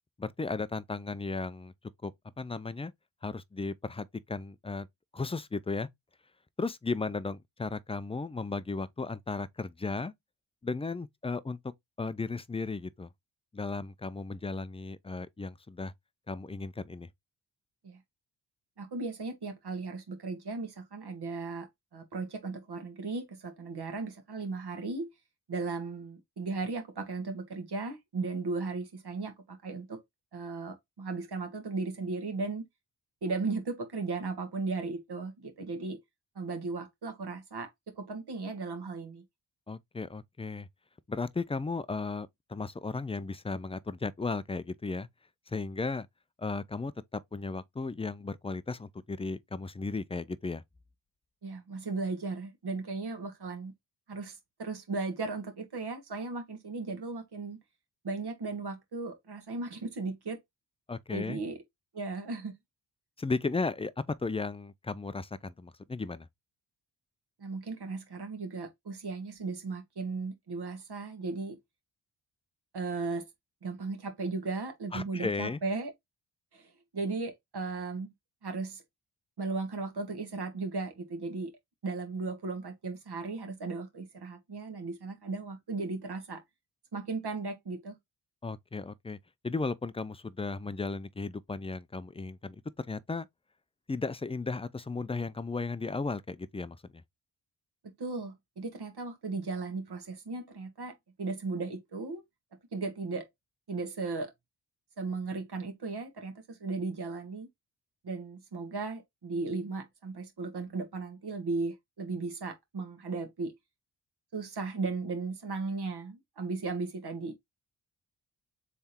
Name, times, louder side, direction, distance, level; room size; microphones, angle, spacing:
voice 1, 0.2-1.7 2.0-2.9 3.2-4.9 5.1-5.9 6.6-10.1 10.6-11.6 12.0-13.1 13.5-15.9 16.3-17.1 39.7-40.7 41.1-45.1 45.5-46.1 46.4-50.6 60.9-61.4 63.2-66.3 74.9-75.6 88.4-89.2 89.4-93.3 93.9-96.8, left 3 dB, 10° left, 0.5 m, -35 dB
voice 2, 18.8-25.1 25.5-30.0 30.3-32.6 33.2-36.0 36.3-39.2 51.4-53.7 54.1-57.6 58.0-60.4 61.1-61.6 61.9-62.5 67.4-71.6 72.7-73.3 73.6-75.9 76.5-78.1 78.4-78.8 79.4-81.5 81.8-86.4 86.9-88.0 98.0-102.2 102.7-103.3 103.7-104.3 105.0-107.5 108.0-113.6 114.3-117.3, right 3 dB, 50° right, 1.6 m, -36 dB
3.6 x 3.4 x 4.3 m
supercardioid pair, 40°, 49 cm